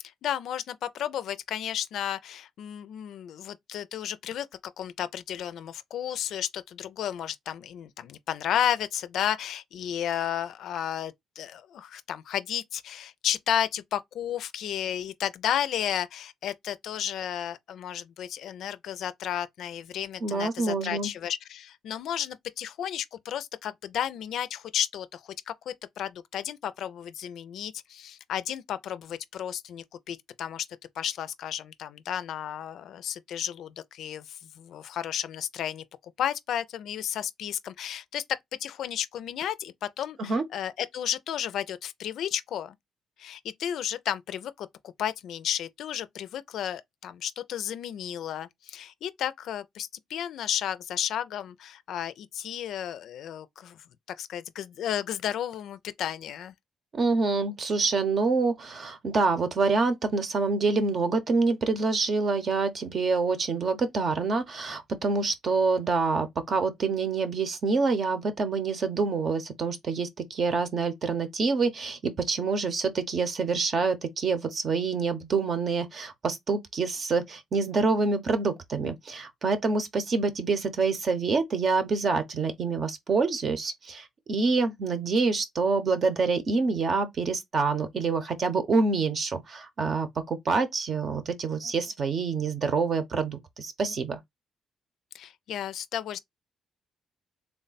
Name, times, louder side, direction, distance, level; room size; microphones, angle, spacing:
voice 1, 0.0-4.5 4.8-30.7 31.0-35.8 36.2-42.7 43.2-56.5 95.1-96.2, left 10 dB, 75° left, 0.3 m, -33 dB
voice 2, 20.2-21.1 40.2-40.4 56.9-94.2, right 4 dB, 50° right, 0.8 m, -26 dB
3.5 x 2.1 x 4.0 m
cardioid pair, 90°, 0 cm